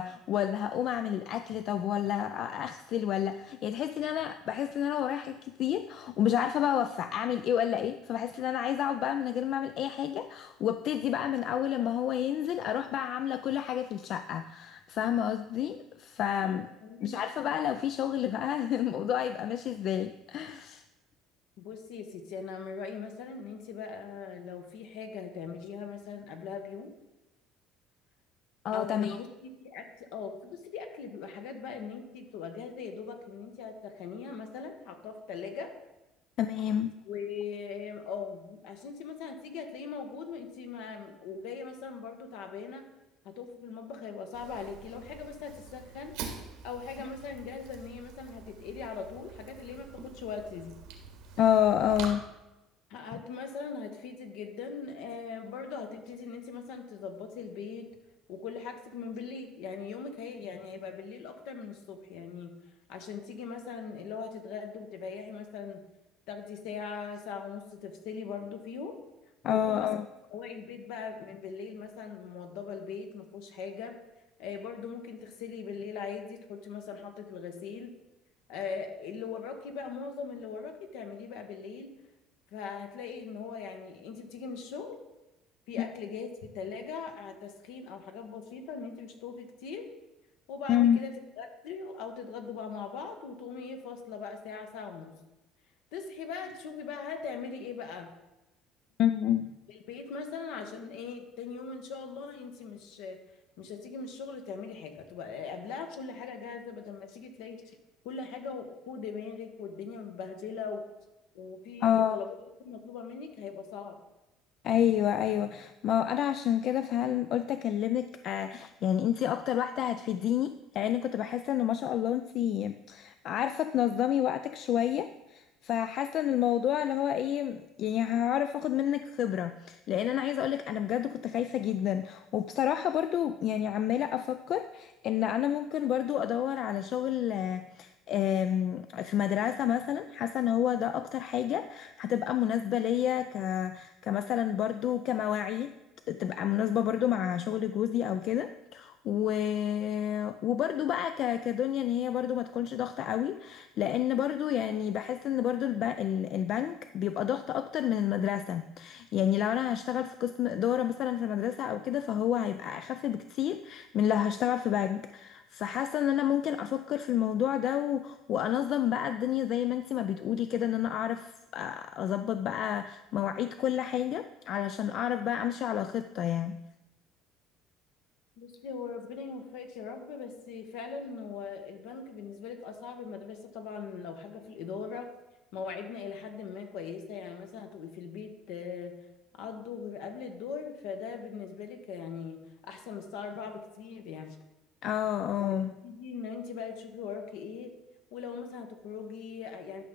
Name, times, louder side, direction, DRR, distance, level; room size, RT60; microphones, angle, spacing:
voice 1, 0.0-16.7 17.0-20.8 28.6-29.2 36.4-36.9 51.4-52.2 69.4-70.1 85.8-85.9 90.7-91.0 99.0-99.5 111.8-112.2 114.6-145.7 146.1-176.6 194.8-195.7, left 10 dB, 60° left, 10 dB, 0.3 m, -29 dB
voice 2, 16.4-17.2 21.6-26.9 28.7-35.7 37.1-42.9 43.2-46.1 46.6-50.8 52.9-57.9 58.3-62.6 62.9-65.8 66.3-69.0 69.5-70.0 70.3-74.0 74.4-77.9 78.5-81.9 82.5-85.0 85.7-89.9 90.5-95.2 95.9-98.1 99.7-103.2 103.6-107.6 108.0-110.8 111.3-112.4 112.6-114.0 178.4-185.1 185.5-189.0 189.4-194.4 195.4-197.7 198.1-199.8, left 6 dB, 80° left, 6 dB, 1.1 m, -40 dB
Fire, 44.3-52.1, right 6 dB, 85° right, 1.4 m, -46 dB
11.5 x 5.6 x 3.7 m, 1.0 s
cardioid pair, 110°, 0 cm